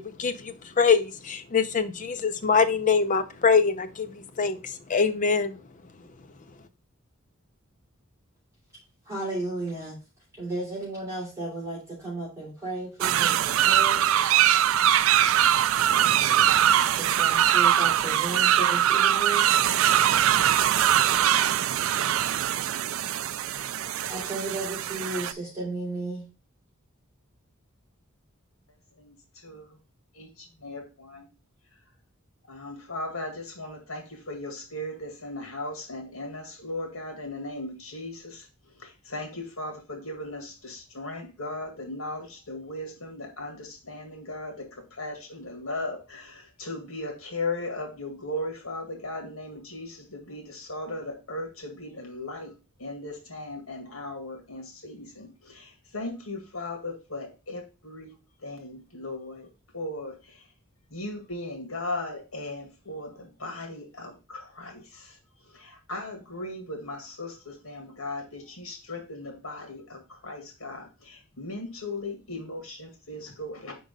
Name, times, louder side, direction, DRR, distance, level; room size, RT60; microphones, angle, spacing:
voice 1, 0.0-5.6, left 5 dB, 40° left, 10 dB, 0.5 m, -24 dB
voice 2, 9.0-10.0 10.4-14.0 17.0-19.5 24.0-26.3, right 2 dB, 15° right, -6 dB, 3.0 m, -34 dB
sound 1, 13.0-25.3, right 11 dB, 65° right, 0.3 m, -22 dB
voice 3, 29.0-29.8 30.1-31.3 32.5-38.5 38.8-52.5 52.8-58.1 58.4-59.5 59.7-60.4 60.9-65.2 65.4-73.7, left 2 dB, 70° left, 4 dB, 2.0 m, -37 dB
5.0 x 3.9 x 5.2 m, 0.31 s
head